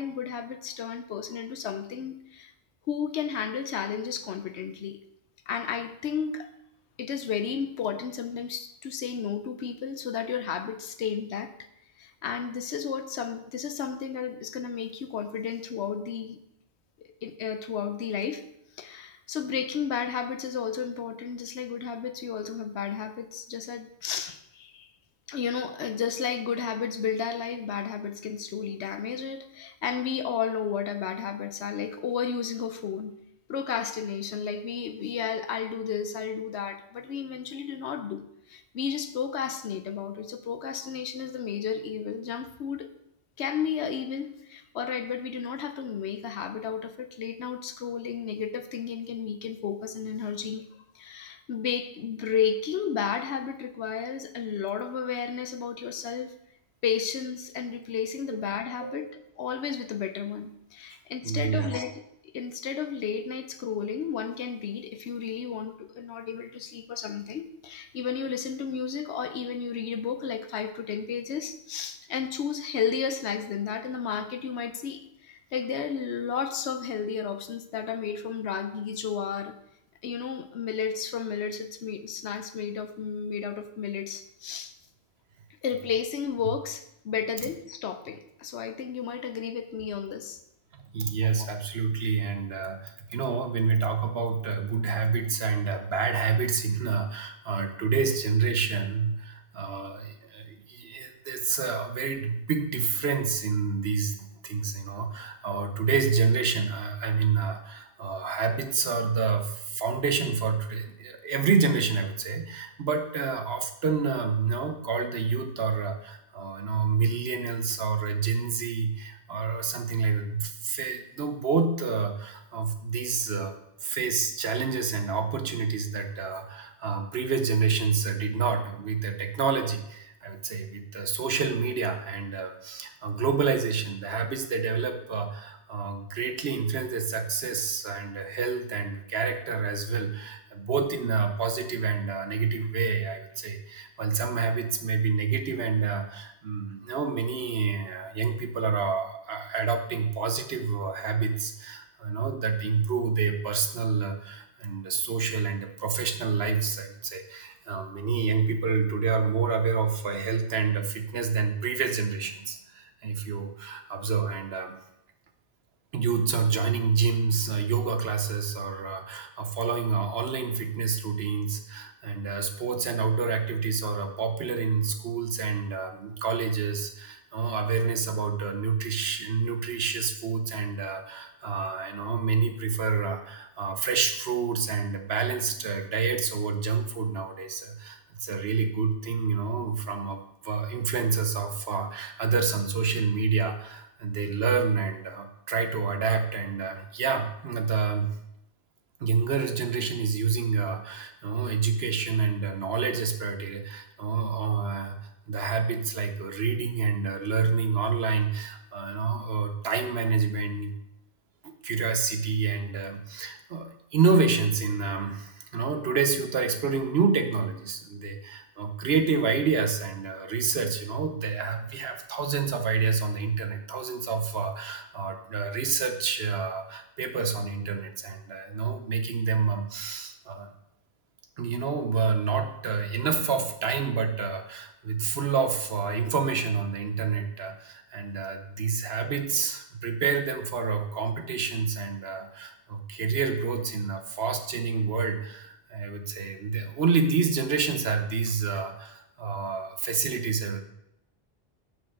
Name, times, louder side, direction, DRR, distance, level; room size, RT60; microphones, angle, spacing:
voice 1, 0.0-2.5 2.9-5.0 5.5-6.5 7.0-11.5 12.0-16.4 17.0-18.4 18.8-24.9 25.3-33.1 33.5-42.9 43.4-50.6 50.9-56.3 56.8-79.6 80.0-84.7 85.6-90.4 91.2-91.5, left 7 dB, 75° left, 9 dB, 0.9 m, -32 dB
voice 2, 58.8-59.1 61.2-61.8 90.7-164.8 165.9-198.2 199.0-210.7 211.4-230.5 231.4-250.6, right 5 dB, 65° right, 6 dB, 1.0 m, -28 dB
6.2 x 4.6 x 6.2 m, 0.79 s
omnidirectional pair, 1.1 m